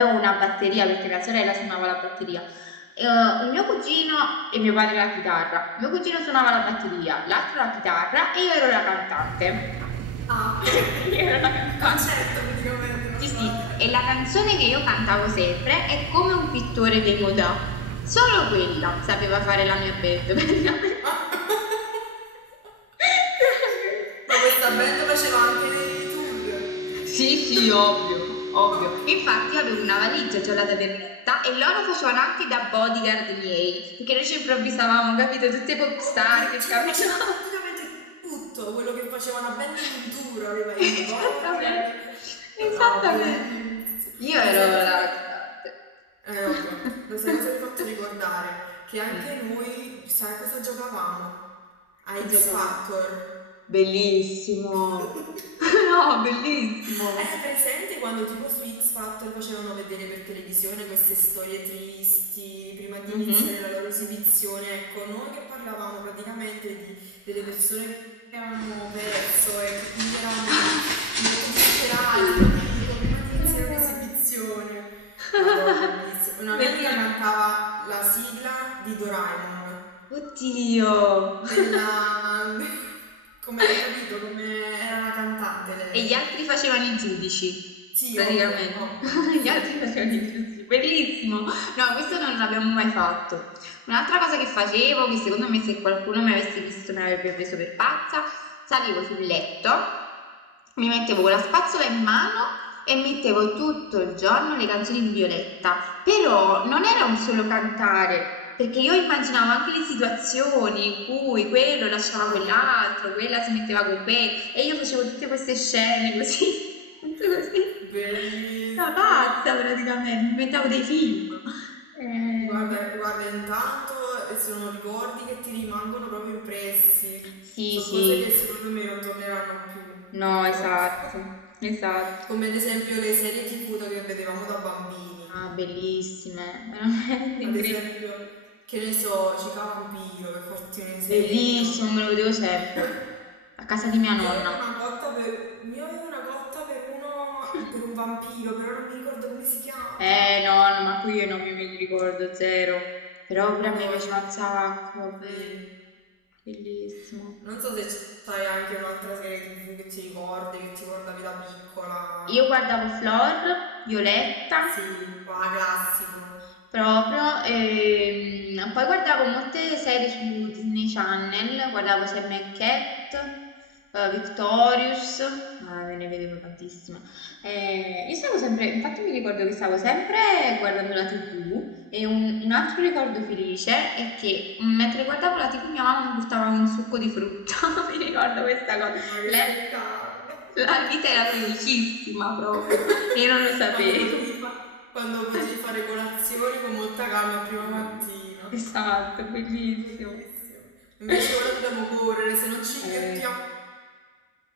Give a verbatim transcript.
una batteria, perché mia sorella suonava la batteria, uh, il mio cugino e mio padre la chitarra, il mio cugino suonava la batteria, l'altro la chitarra e io ero la cantante. Ah, io ero la cantante. Certo, praticamente. Sì, sì, e la canzone che io cantavo sempre è Come un pittore dei Modà, solo quella sapeva fare la mia band praticamente. Ma questa band faceva anche dei tour? Sì, sì, ovvio. Ovvio, infatti avevo una valigia già la tavernetta e loro facevano anche da bodyguard miei, perché noi ci improvvisavamo, capito? Tutte pop star che camminavano praticamente tutto quello che faceva una band in tour, aveva esattamente. Esattamente. Io ero la eh ovvio, questa cosa mi ha fatto ricordare che anche noi, sai cosa giocavamo? A X Factor. Bellissimo. No, bellissimo. È presente quando tipo su X Factor facevano vedere per televisione queste storie tristi prima di mm-hmm. iniziare la loro esibizione? Ecco, noi che parlavamo praticamente di delle persone che avevano perso e che quindi erano molto disperati prima di iniziare l'esibizione. Una mia amica cantava la sigla di Doraemon. Oddio! Della... Come hai capito, come era una cantante lei. E gli altri facevano i giudici. Sì, praticamente. Oh, oh. Gli altri facevano i giudici. Bellissimo. No, questo non l'abbiamo mai fatto. Un'altra cosa che facevo, che secondo me se qualcuno mi avesse visto mi avrebbe preso per pazza, salivo sul letto, mi mettevo con la spazzola in mano e mettevo tutto il giorno le canzoni di Violetta. Però non era un solo cantare, perché io immaginavo anche le situazioni in cui quello lasciava quell'altro, quella si metteva con me e io facevo tutte queste scene così, così. Bellissimo. Una pazza praticamente, inventavo dei film. Eh. Guarda, guarda, intanto sono ricordi che ti rimangono proprio impressi. Sì, sono sì. Cose che secondo me non torneranno più. No, esatto, esatto. Come ad esempio le serie tivù che vedevamo da bambini. Ah, bellissime, veramente. Ad esempio, che ne so, Cica Vampiro, per farti un esempio. Bellissimo, me lo vedevo sempre. A casa di mia nonna. Io avevo una cotta per, io avevo una cotta per uno, per un vampiro, però non mi ricordo come si chiama. Eh no, no, ma qui io non mi, mi ricordo, zero. Però pure a me piaceva un sacco. Bellissimo. Non so se c'hai anche un'altra serie tivù che ti ricordi, che ti guardavi da piccola. Io guardavo Flor, Violetta. Sì, un po' classico. Proprio, e poi guardavo molte serie su Disney Channel, guardavo Sam and Cat, uh, Victorious, ah, me ne vedevo tantissime. Eh, io stavo sempre, infatti mi ricordo che stavo sempre guardando la tivù e un, un altro ricordo felice è che mentre guardavo la tivù mia mamma mi portava un succo di frutta, mi ricordo questa cosa. Le, la vita era felicissima proprio e non lo sapevo. Quando potevi fare colazione con molta calma prima mattina. Esatto, bellissimo. bellissimo. Invece ora dobbiamo correre, se non ci divertiamo. Eh.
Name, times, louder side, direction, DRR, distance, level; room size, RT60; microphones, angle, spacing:
voice 1, 0.0-9.6 10.6-12.0 13.2-13.5 13.8-17.6 18.1-21.0 23.0-24.6 26.2-26.3 26.9-33.8 34.1-37.4 39.8-40.0 40.8-41.8 42.2-43.5 44.2-45.5 46.5-46.9 47.3-47.4 49.1-49.2 52.2-52.7 53.7-55.1 55.6-57.3 63.1-63.5 70.5-70.8 72.1-72.4 73.4-74.1 75.2-75.9 76.6-77.0 80.1-81.8 83.6-83.9 85.9-87.6 88.2-98.4 98.7-99.9 100.8-102.5 102.9-108.3 108.6-116.6 117.0-117.7 118.1-118.4 118.8-122.8 127.2-128.2 130.1-131.2 131.6-132.1 135.3-137.7 141.1-142.8 143.6-144.5 147.5-147.7 150.0-152.8 153.3-155.6 156.5-157.4 162.3-163.6 163.9-164.7 166.7-172.8 173.1-173.3 173.9-181.6 181.9-189.6 190.6-194.2 195.3-195.5 197.7-197.8 198.5-200.2 201.1-201.5 202.8-203.2, left 6 dB, 60° left, 6 dB, 0.9 m, -23 dB
sound 1, 9.2-20.7, right 9 dB, 55° right, 0.5 m, -32 dB
voice 2, 10.3-11.2 11.8-13.8 21.0-22.1 22.6-22.7 23.4-23.8 24.3-26.7 27.5-27.7 28.7-28.9 36.0-37.9 38.2-41.9 42.6-45.2 46.2-46.8 47.1-51.4 52.1-53.3 54.7-55.5 56.8-68.0 68.3-70.9 71.2-79.8 81.4-83.0 83.4-86.1 88.0-89.2 89.5-89.6 90.1-90.4 92.1-92.2 112.2-112.7 117.1-117.3 117.8-119.4 122.4-127.3 127.7-130.0 130.5-131.1 132.0-135.3 137.4-138.2 138.7-141.7 142.6-143.0 143.8-150.3 153.6-154.1 155.2-155.6 156.9-157.1 157.4-158.0 158.2-162.3 164.8-166.3 189.0-190.4 191.1-191.5 192.5-194.5 194.9-198.5 199.5-200.7 201.0-203.3, right 3 dB, 80° right, -3 dB, 2.5 m, -28 dB
sound 2, 24.7-30.8, left 1 dB, 10° right, 0.6 m, -32 dB
sound 3, 68.5-73.6, equal, 35° right, 2.1 m, -26 dB
12.0 x 5.4 x 4.9 m, 1.5 s
cardioid pair, 90°, 30 cm